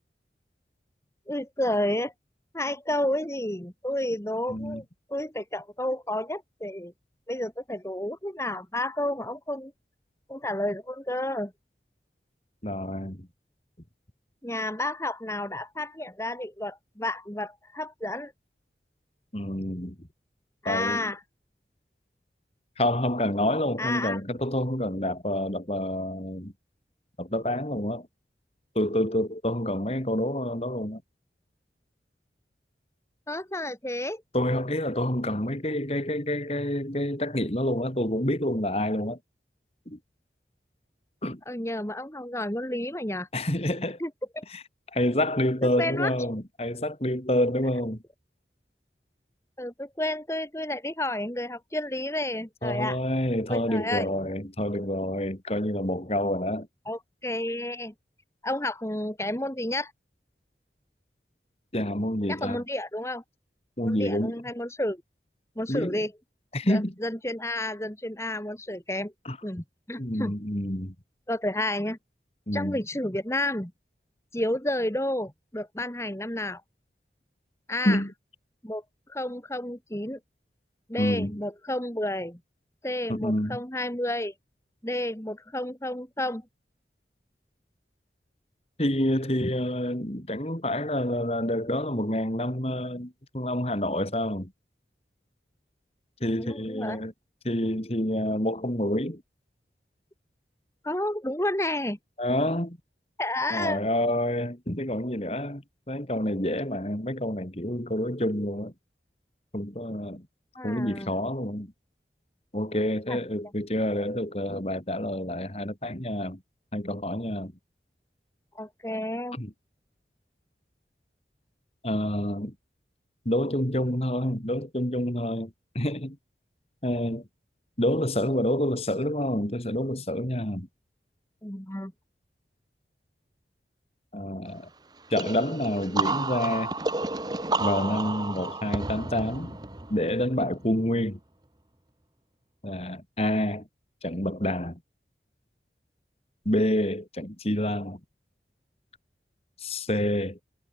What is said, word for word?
Ui giời ơi, hai câu ấy gì? Tôi đố, Ừ. tôi phải chọn câu khó nhất để bây giờ tôi phải đố thế nào ba câu mà ông không không trả lời được luôn cơ. Rồi. Nhà bác học nào đã phát hiện ra định luật vạn vật hấp dẫn? Ừ. Từ. À, Không, không cần nói luôn, không à, cần, tôi tôi không cần đọc ờ, đọc ờ, đọc đáp án luôn á. Tôi tôi tôi tôi không cần mấy cái câu đố đó luôn á. ơ sao lại thế? Tôi ý là tôi không cần mấy cái cái cái cái cái cái trắc nghiệm đó luôn á, tôi cũng biết luôn là ai luôn á. Ờ, nhờ mà ông học giỏi môn lý mà nhờ. Isaac Tôi Newton quên đúng mất. không? Isaac Newton đúng không? Ừ, tôi quên, tôi tôi lại đi hỏi người học chuyên lý về. Trời ạ. Thôi Ôi thôi được trời ơi. rồi, thôi được rồi, coi như là một câu rồi đó. Ok. Ông học cái môn gì nhất? Chà, môn gì Chắc là ta? môn địa đúng không? Môn Môn gì địa đúng không? cũng Hay môn sử? Môn sử biết. đi. Dân, dân chuyên A, dân chuyên A, môn sử kém. Ừ. Ừ, ừ, Câu thứ hai nhá. ừ. Trong lịch sử Việt Nam, chiếu rời đô được ban hành năm nào? A. một không không chín, B. Ừ, một không một không, C. ừ, một không hai không, D. một không không không. thì thì ờ, chẳng phải là, là, là đợt đó là một ngàn năm uh, Thăng Long Hà Nội sao? thì thì Đúng rồi. thì thì ờ, một không mười Có, đúng luôn nè. đó. À, Trời ơi, chứ còn gì nữa. Mấy câu này dễ mà, mấy câu này kiểu câu đối chung luôn á, không có không có gì à, khó luôn. Ok, thật. thế được, được chưa? Để được ờ, bà trả lời lại hai đáp án nha, hai câu hỏi nha. Ok. Ờ, đố chung chung thôi, đố chung chung thôi. Ờ, đố lịch sử và đố tôi lịch sử đúng không? Tôi sẽ đố lịch sử nha. Ừ. Ờ, trận đánh nào diễn ra vào năm một hai tám tám để đánh bại quân Nguyên? Là A. Trận Bạch Đằng, B. Trận Chi Lăng, C.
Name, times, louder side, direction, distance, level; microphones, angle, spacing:
voice 1, 1.3-2.1 2.5-4.8 5.1-6.9 7.3-9.7 10.3-11.5 14.4-18.3 20.6-21.2 23.8-24.2 33.3-34.2 41.5-43.3 44.0-44.1 44.4-44.5 45.8-46.1 49.6-53.0 53.5-54.1 56.9-57.9 58.4-59.9 62.3-63.2 63.8-65.0 65.6-66.1 66.7-69.1 69.4-70.3 71.3-72.0 72.5-73.7 74.3-76.6 77.7-78.0 78.6-78.8 79.1-80.2 80.9-82.4 82.8-84.3 84.8-86.4 96.4-97.0 100.8-102.0 103.2-103.8 110.6-111.2 113.1-113.2 118.5-119.4 131.4-131.9, left 1 dB, 15° left, 2.6 m, -31 dB
voice 2, 4.5-4.8 12.6-13.3 19.3-20.1 20.7-21.1 22.8-26.5 27.2-28.1 28.8-31.0 34.3-39.2 39.9-40.0 41.2-41.4 43.3-44.0 44.5-44.6 44.9-48.0 52.6-56.7 61.7-62.6 63.8-64.3 65.7-66.0 66.5-66.9 69.3-69.4 70.0-70.9 72.5-72.8 77.9-78.1 81.0-81.4 83.1-83.6 88.8-94.5 96.2-97.1 97.4-99.2 102.2-102.8 103.5-108.7 109.5-110.3 110.6-111.7 112.5-116.4 116.7-117.5 119.3-119.5 121.8-122.5 123.3-126.2 126.8-127.3 127.8-130.7 134.1-134.7 135.1-136.7 137.6-139.6 139.9-141.2 142.6-143.7 144.0-144.8 146.5-148.0 149.6-150.4, left 1 dB, 35° left, 3.4 m, -28 dB
sound 1, 135.2-140.7, right 3 dB, 25° right, 1.2 m, -31 dB
head